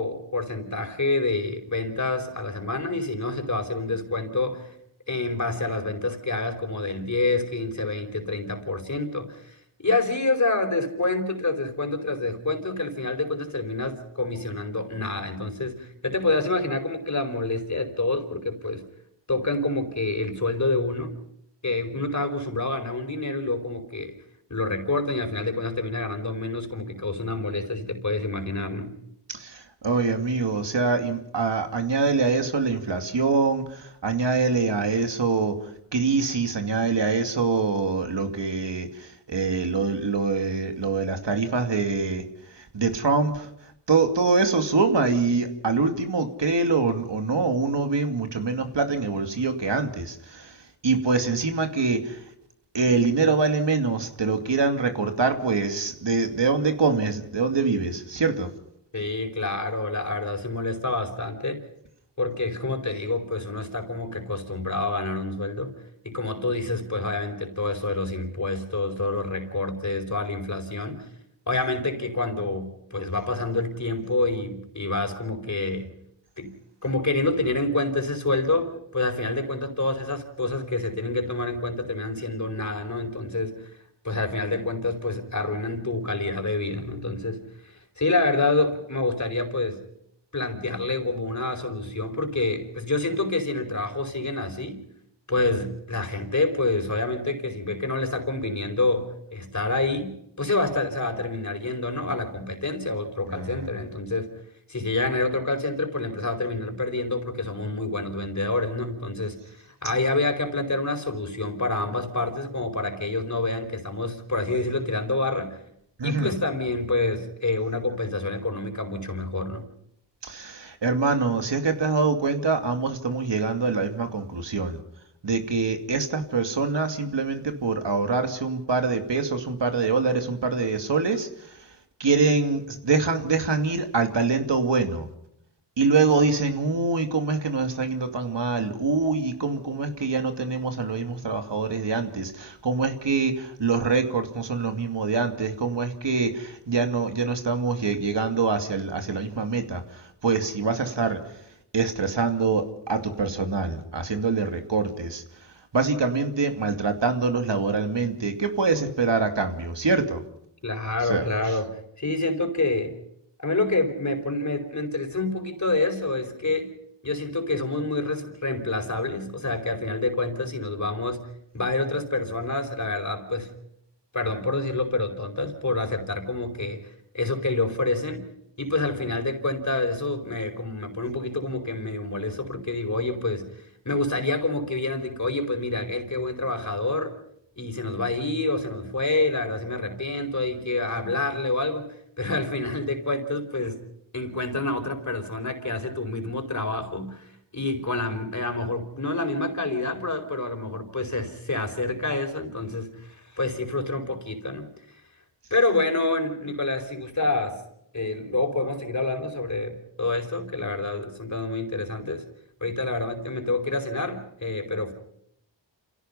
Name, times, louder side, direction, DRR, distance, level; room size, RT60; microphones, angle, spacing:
voice 1, 0.0-4.8 5.1-18.8 19.3-21.1 21.6-24.1 24.5-28.9 58.9-61.6 62.2-65.7 66.0-71.1 71.5-75.9 76.4-76.5 76.8-83.7 84.0-89.8 90.3-94.8 95.3-104.3 104.7-115.6 116.0-119.7 160.6-162.9 163.4-166.7 167.0-171.3 171.5-173.5 174.1-178.2 178.6-187.1 187.6-191.9 192.2-193.8 194.1-204.7 205.5-207.6 207.9-212.2 212.6-214.9, left 2 dB, 40° left, 6 dB, 4.7 m, -27 dB
voice 2, 29.3-35.5 35.9-42.2 42.7-43.5 43.9-50.5 50.8-52.2 52.7-58.5 103.3-103.7 116.0-116.3 120.2-124.8 125.2-131.3 132.0-135.1 135.8-151.2 151.7-155.2 155.7-160.2 161.1-161.2, right 4 dB, 65° right, 7 dB, 2.5 m, -24 dB
28.5 x 16.5 x 5.6 m, 0.72 s
cardioid pair, 50°, 46 cm